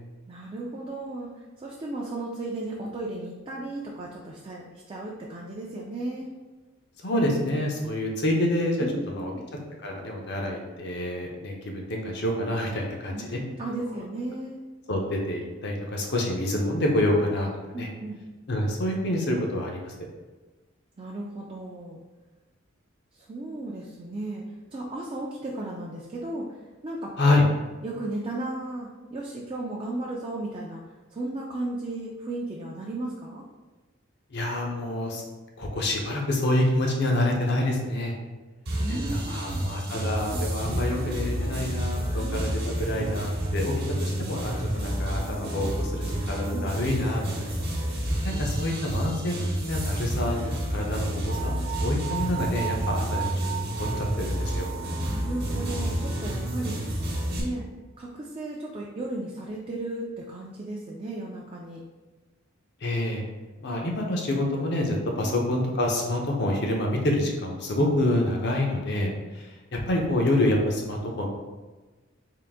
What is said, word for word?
なるほど。そしてもうそのついでにおトイレに行ったりとかちょっとしたしちゃうって感じですよね。そうですね。そういうついでで、じゃあちょっと、ま、起きちゃったからね、お手洗い行って、ね、気分転換しようかなみたいな感じで、あ、ですよね。そう、出て行ったりとか、少し水飲んでこようかなとかね。うんうん。うん、そういう風にすることはあります。なるほど。そうですね。じゃあ朝起きてからなんですけど、なんかはい。こう、よく寝たな、よし今日も頑張るぞみたいな、そんな感じ、雰囲気にはなりますか？いや、もう、すここしばらくそういう気持ちにはなれてないですね。うなんか、ーん。ああ、もう朝だ、でもあんまよく寝れてないな、布団から出たくらいな、で、起きたとしても、あ、ちょっとなんか頭ぼーっとするし、体だるいなとかね。なんかそういった慢性的なだるさとか体の重さ、そういったものがね、やっぱ朝に残っちゃってるんですよ。なるほど。ちょっとやっぱり、ね、覚醒ちょっと夜にされてるって感じですね、夜中に。ええ。まあ、今の仕事もね、ずっとパソコンとかスマートフォンを昼間見てる時間もすごく長いので、やっぱりこう夜やっぱスマートフォン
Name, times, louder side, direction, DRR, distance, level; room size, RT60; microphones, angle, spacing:
voice 1, 0.3-6.3 8.8-9.4 13.1-14.6 17.7-18.2 21.0-22.0 23.1-24.4 24.7-26.6 26.8-27.4 27.8-30.8 31.1-33.4 38.8-39.7 40.3-40.4 42.1-42.7 46.5-46.7 54.9-56.8 57.4-57.7 58.0-61.8 65.2-65.4, right 2 dB, 30° right, -3 dB, 0.4 m, -35 dB
voice 2, 7.0-9.3 9.8-13.4 14.9-17.9 18.5-19.9 27.2-27.4 34.3-35.2 35.6-38.1 38.9-43.7 44.0-48.0 48.2-49.3 49.6-50.4 50.7-51.5 51.8-53.3 54.0-54.7 62.8-63.2 63.6-71.3, left 1 dB, 60° left, 1 dB, 0.7 m, -27 dB
sound 1, 38.7-57.4, equal, 55° right, 0.9 m, -29 dB
sound 2, 51.2-56.3, right 13 dB, 75° right, 0.6 m, -37 dB
3.8 x 2.6 x 3.5 m, 1.3 s
head